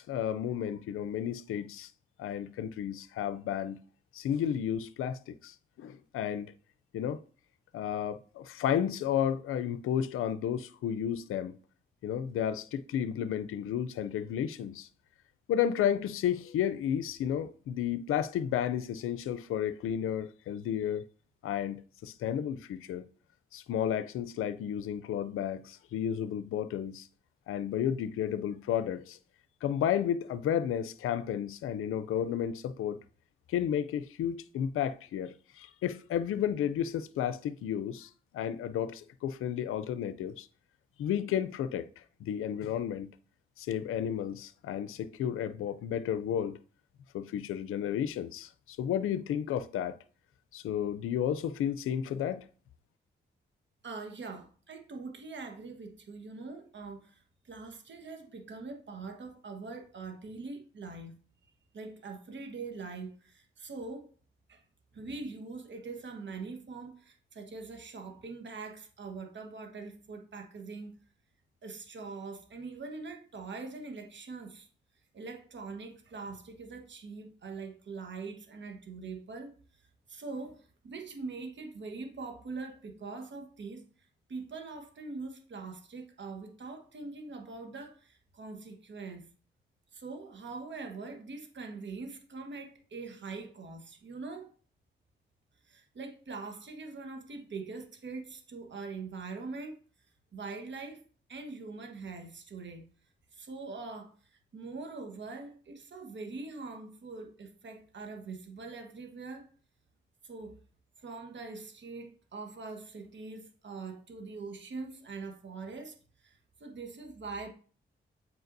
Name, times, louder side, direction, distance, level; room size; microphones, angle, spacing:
voice 1, 0.0-1.9 2.2-3.8 4.1-6.5 6.9-7.2 7.7-11.6 12.0-14.9 15.5-21.0 21.4-23.1 23.5-27.1 27.5-29.2 29.6-33.0 33.5-40.5 41.0-41.9 42.2-43.1 43.6-46.6 47.1-50.0 50.5-52.4, left 9 dB, 90° left, 0.5 m, -32 dB
voice 2, 53.8-61.2 61.7-64.1 64.5-64.6 64.9-71.0 71.6-74.7 75.1-79.5 80.1-83.8 84.3-89.3 89.9-94.5 95.7-99.8 100.3-101.0 101.3-102.9 103.3-104.1 104.5-109.5 110.2-110.6 111.0-116.0 116.2-117.5, right 4 dB, 60° right, 1.3 m, -43 dB
7.8 x 4.7 x 2.6 m
cardioid pair, 50°, 21 cm